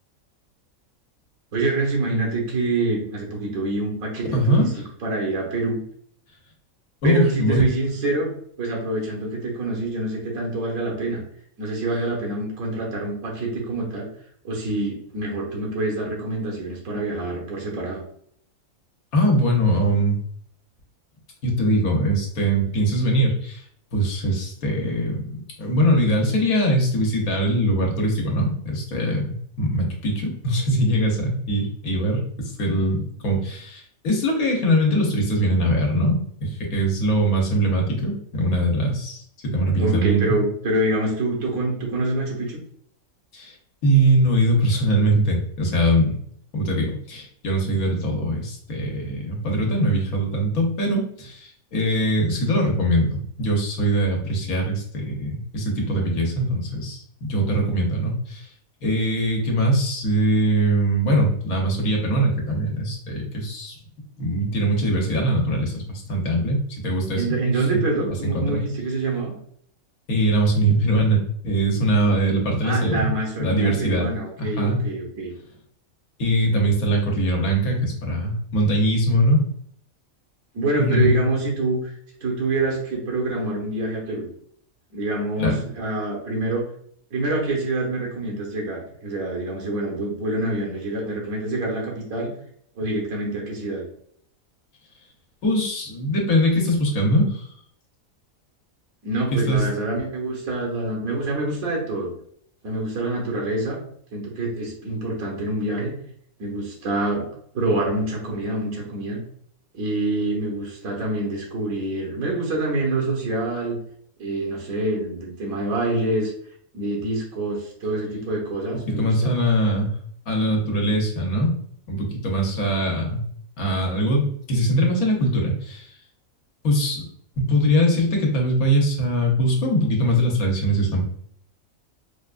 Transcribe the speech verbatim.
Oye, Renzo, imagínate que hace poquito vi un paquete Ajá. turístico para ir a Perú, pero Uy, si te soy bueno. sincero, pues aprovechando que te conocí, yo no sé qué tanto valga la pena. No sé si valga la pena un- contratar un paquete como tal o si mejor tú me puedes dar recomendaciones para viajar por separado. Ah, bueno, um, yo te digo, este, ¿piensas venir? Pues, este, bueno, lo ideal sería, este, visitar el lugar turístico, ¿no? Este, Machu Picchu, no sé si llegas a ir y ver, es el, como, es lo que generalmente los turistas vienen a ver, ¿no? Es lo más emblemático, una de las siete maravillas del Ok, mundo. pero, pero digamos, ¿tú, tú, con- tú conoces Machu Picchu? Y no he ido personalmente, o sea, como te digo, yo no soy del todo este, patriota, no he viajado tanto, pero eh, sí te lo recomiendo. Yo soy de apreciar este, este tipo de belleza, entonces yo te recomiendo, ¿no? Eh, ¿qué más? Eh, bueno, la Amazonía peruana, que también este, que es, mm, tiene mucha diversidad, la naturaleza es bastante amplia. Si te gusta ¿En, eso, dó- en dónde, pues perdón? vas a ¿Cómo, cómo encontrar. dijiste que se llamaba? Y la Amazonía peruana es una de la parte de la Ah, la selva, la Amazonía diversidad. peruana, ok, ok, Ajá. ok. Y también está la Cordillera Blanca, que es para montañismo, ¿no? Bueno, pero Mm, digamos, si tú, si tú tuvieras que programar un viaje a Perú, digamos, claro. ah, primero, primero, ¿a qué ciudad me recomiendas llegar? O sea, digamos, si, bueno, vu- vuelo en avión, ¿me, llega- me recomiendas llegar a la capital o directamente a qué ciudad? Pues depende de qué estás buscando. No, ¿Qué pues la estás? verdad a mí me gusta, la- me, o sea, me gusta de todo. O sea, me gusta la naturaleza, siento que es importante en un viaje. Me gusta probar mucha comida, mucha comida. Y me gusta también descubrir, me gusta también lo social, eh, no sé, el, el tema de bailes, de discos, todo ese tipo de Un cosas, me poquito más gusta. a la, a la naturaleza, ¿no? Un poquito más a, a algo que se centre más en la cultura. Pues podría decirte que tal vez vayas a Cusco, un poquito más de las tradiciones están.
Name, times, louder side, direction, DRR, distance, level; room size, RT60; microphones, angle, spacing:
voice 1, 1.5-4.7 5.0-5.8 7.0-11.2 11.6-14.1 14.4-18.0 39.8-42.6 67.2-69.3 72.6-75.3 80.5-81.8 82.2-84.3 84.9-86.6 87.1-92.3 92.8-93.8 99.0-102.1 102.6-103.8 104.1-105.9 106.4-107.3 107.5-109.2 109.7-113.8 114.2-116.3 116.7-119.3, right 2 dB, 80° right, -1 dB, 1.5 m, -26 dB
voice 2, 4.2-4.8 7.0-7.7 19.1-20.2 21.4-23.6 23.9-39.2 39.4-40.4 43.3-43.5 43.8-46.2 46.5-58.5 58.8-63.8 64.2-67.2 67.6-67.8 68.2-68.6 70.1-74.1 74.4-74.8 76.2-79.4 80.8-81.2 85.4-85.6 95.4-97.5 99.3-99.7 118.9-119.9 120.3-121.5 121.9-123.2 123.6-125.9 126.6-127.1 127.4-131.0, right 1 dB, 85° left, 1 dB, 1.4 m, -22 dB
4.9 x 2.3 x 2.4 m, 0.64 s
omnidirectional pair, 1.5 m